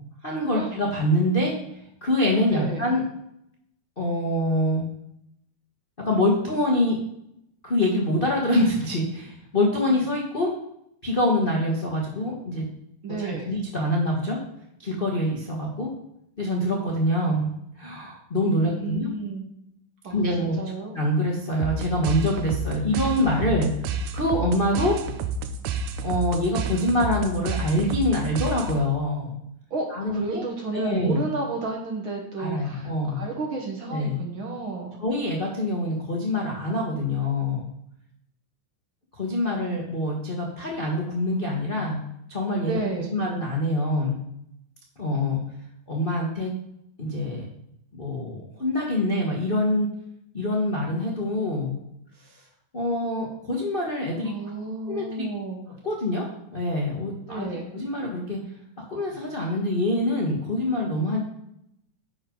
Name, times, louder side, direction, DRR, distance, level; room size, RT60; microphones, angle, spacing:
voice 1, 0.2-1.5 2.0-3.0 4.0-4.8 6.0-7.0 7.6-10.5 11.0-12.6 13.1-14.4 14.8-15.9 16.4-17.5 17.8-19.1 20.1-20.6 20.9-23.7 24.1-25.0 26.0-29.4 29.9-30.5 30.7-31.2 32.4-33.2 33.9-34.2 35.0-37.7 39.1-42.0 42.3-42.8 43.1-44.2 45.0-45.4 45.9-46.5 47.0-47.5 47.9-49.9 50.3-51.7 52.7-54.3 54.9-55.3 55.8-57.5 57.7-58.4 58.9-61.2, left 1 dB, 45° left, -2 dB, 0.6 m, -25 dB
voice 2, 2.5-2.9 13.0-13.6 18.6-19.4 20.0-21.0 29.7-35.0 42.6-43.2 54.2-55.6 57.2-57.7, right 3 dB, 55° right, 1 dB, 1.6 m, -32 dB
sound 1, 21.6-29.0, right 4 dB, 75° right, 1.9 m, -30 dB
10.5 x 6.3 x 3.8 m, 0.78 s
omnidirectional pair, 3.5 m